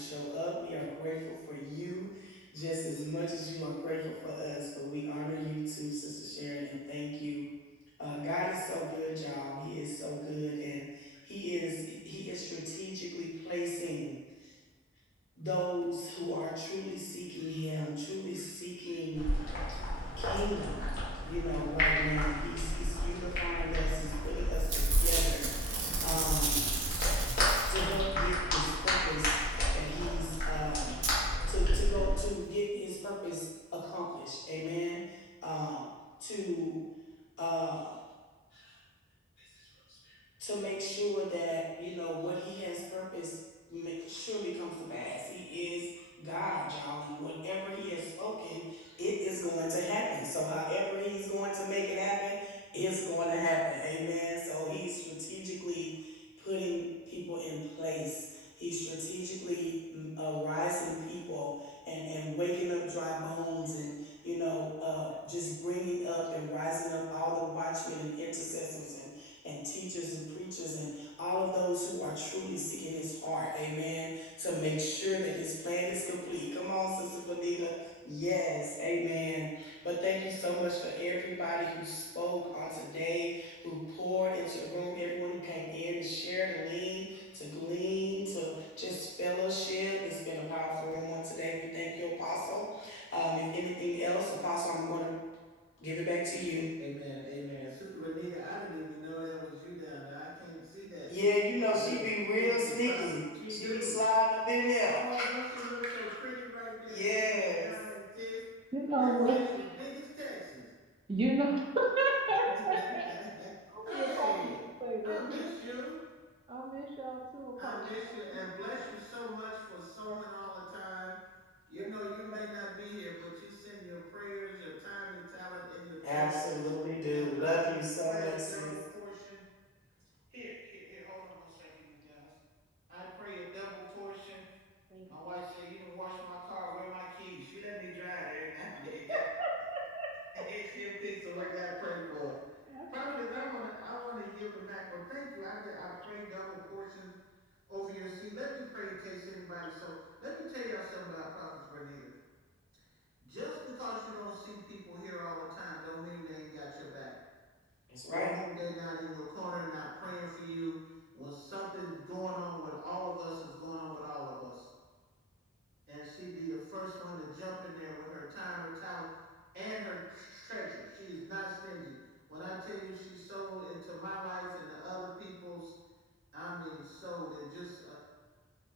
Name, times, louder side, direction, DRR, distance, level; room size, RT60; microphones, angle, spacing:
voice 1, 0.0-7.5 8.0-14.2 15.4-19.3 20.2-20.9 21.2-26.6 27.7-31.0 31.5-35.9 36.2-36.8 37.4-38.0 38.5-38.7 39.5-40.1 40.4-43.4 43.7-95.1 95.8-96.7 101.1-103.2 103.5-105.3 105.6-105.7 106.9-107.7 126.0-128.7 157.9-158.3, left 1 dB, 80° left, -8 dB, 1.1 m, -35 dB
sound 1, 19.1-32.3, left 1 dB, 50° left, 0.8 m, -32 dB
Packing tape duct tape / Tearing, 24.0-24.3 24.5-28.1 30.1-30.2 30.3-30.4 31.0-31.1 31.8-31.9 32.1-32.2, right 4 dB, 90° right, 0.5 m, -34 dB
voice 2, 96.8-101.1 101.7-102.1 102.4-104.0 104.9-108.4 109.0-110.7 112.5-113.5 113.8-114.6 115.0-116.0 117.6-121.1 121.7-126.8 127.1-127.7 128.1-129.4 130.3-132.3 132.9-134.4 135.1-139.2 140.5-142.3 142.9-147.1 147.7-149.9 150.2-152.1 153.2-157.1 158.1-160.7 161.1-164.7 165.9-169.0 169.5-171.9 172.3-175.7 176.3-177.9, equal, 55° right, -11 dB, 1.1 m, -42 dB
voice 3, 108.7-109.4 111.1-113.1 113.7-114.3 114.8-115.4 116.5-117.8 120.1-120.2 121.8-121.9 134.9-135.1 139.1-140.1 141.4-141.5 142.7-143.2, right 2 dB, 30° right, -1 dB, 0.4 m, -32 dB
3.6 x 2.7 x 2.2 m, 1.4 s
head